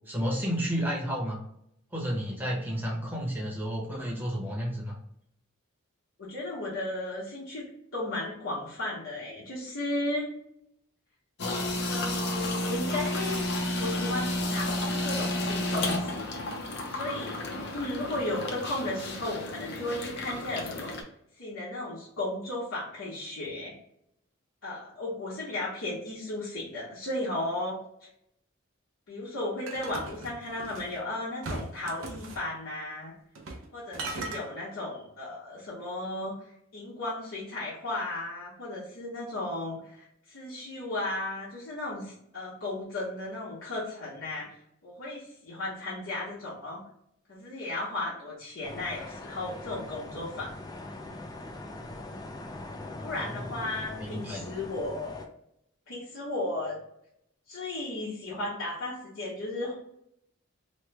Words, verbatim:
什么兴趣爱好吗？或者你在平常空闲的时候会做什么这样子吗？我觉得我的兴趣都蛮广泛的诶，就是应该我喜欢尝试各种新东西，所以嗯，如果有得空的时候，我可能就会去看一下有什么新的那种工作坊可以学。呃，我我是比较偏艺术型的，所以哦，比如说我会在网络上看到他们有呃那种陶艺班呐、或者是有那种呃什么荧光水彩画啊，或者是那种刺绣啊，就是那种呃钩针的那种课程呐、我会喜欢参加这种哦。可是也要花很多钱呐、有时候这种工作坊，不然的话，平明白。时我平时我最喜欢打发时间就是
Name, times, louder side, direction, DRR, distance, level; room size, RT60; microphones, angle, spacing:
voice 1, 0.1-1.4 1.9-5.0 53.2-53.5 54.0-54.4, equal, 10° right, -3 dB, 0.9 m, -31 dB
voice 2, 6.2-7.6 7.9-10.3 11.9-13.4 13.8-16.3 16.9-20.9 21.4-23.7 24.6-27.8 29.1-33.1 33.7-36.4 36.7-44.5 44.8-46.8 47.3-50.5 51.0-51.1 53.0-55.2 55.9-56.8 57.5-59.8, left 2 dB, 80° left, -7 dB, 1.1 m, -35 dB
sound 1, 11.4-21.0, left 1 dB, 55° left, 0.6 m, -32 dB
sound 2, 29.7-30.9 31.4-32.4 33.3-33.7 33.9-34.4, right 2 dB, 80° right, 0.7 m, -38 dB
sound 3, 48.6-55.3, left 2 dB, 20° left, 0.3 m, -42 dB
3.1 x 2.1 x 3.2 m, 0.75 s
head